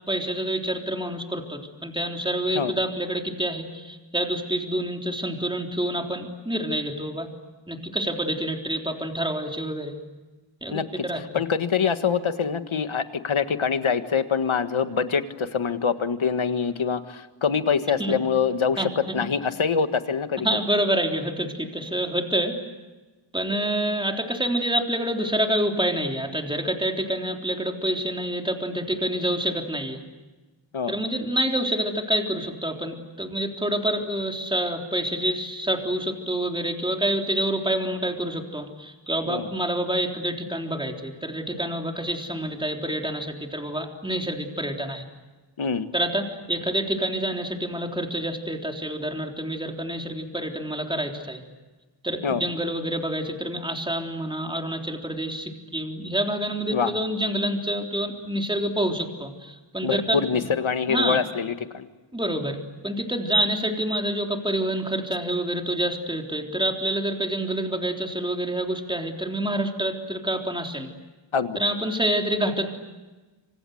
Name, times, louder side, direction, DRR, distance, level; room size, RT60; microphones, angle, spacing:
voice 1, 0.1-7.3 7.7-10.0 10.6-10.7 11.0-11.2 18.0-18.1 18.8-18.9 19.1-19.2 20.4-22.6 23.3-30.0 30.9-45.1 45.9-51.4 52.0-60.2 60.9-61.2 62.1-62.6 62.8-70.9 71.5-72.7, right 1 dB, 10° right, 2 dB, 3.7 m, -27 dB
voice 2, 10.7-11.0 11.3-20.5 30.7-30.9 39.3-39.5 45.6-45.9 52.2-52.4 56.7-56.9 59.8-61.9 71.3-71.6, left 6 dB, 85° left, 9 dB, 1.8 m, -25 dB
27.0 x 27.0 x 7.9 m, 1.2 s
wide cardioid pair, 90°, 47 cm